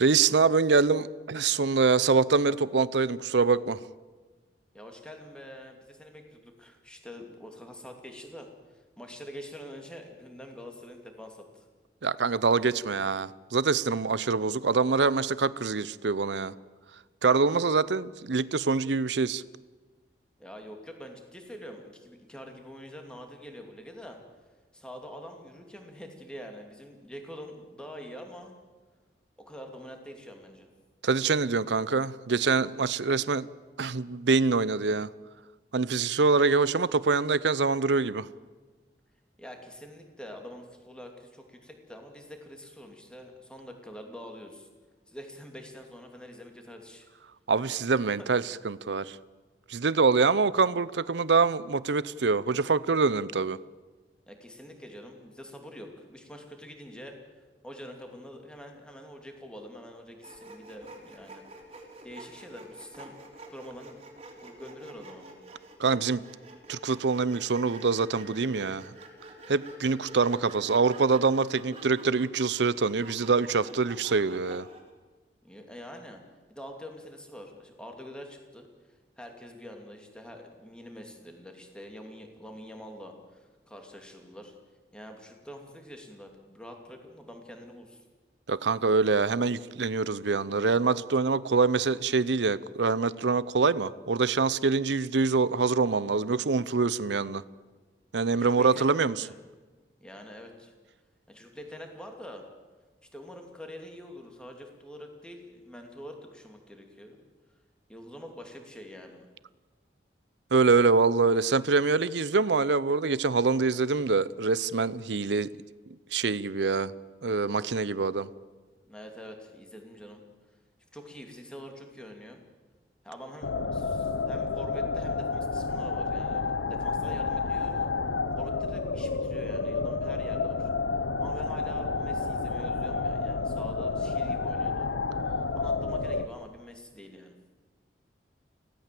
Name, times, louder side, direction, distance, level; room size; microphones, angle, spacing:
voice 1, 0.0-3.8 12.0-16.5 17.2-19.4 31.0-33.5 33.8-35.1 35.7-38.3 47.5-49.2 49.7-53.6 65.8-66.2 66.7-68.9 69.5-74.7 88.5-97.4 98.1-99.2 110.5-115.5 116.1-116.9 117.2-118.3, right 4 dB, 80° right, 0.7 m, -25 dB
voice 2, 4.7-11.7 20.4-24.2 24.7-28.5 29.4-30.7 39.4-44.7 45.1-47.1 48.2-48.3 54.3-61.4 62.0-63.1 63.5-64.0 64.4-65.3 75.4-76.2 76.5-78.7 79.2-84.5 84.9-88.0 98.3-98.8 99.2-99.4 100.0-100.7 101.3-102.4 103.1-107.2 107.9-109.3 118.9-120.2 120.9-122.4 123.0-127.9 128.4-130.7 131.2-134.9 135.5-137.3, equal, 5° left, 2.7 m, -45 dB
Sawing, 60.2-74.9, right 2 dB, 35° right, 3.7 m, -48 dB
sound 1, 123.4-136.3, left 4 dB, 85° left, 0.9 m, -30 dB
25.0 x 17.0 x 7.7 m
head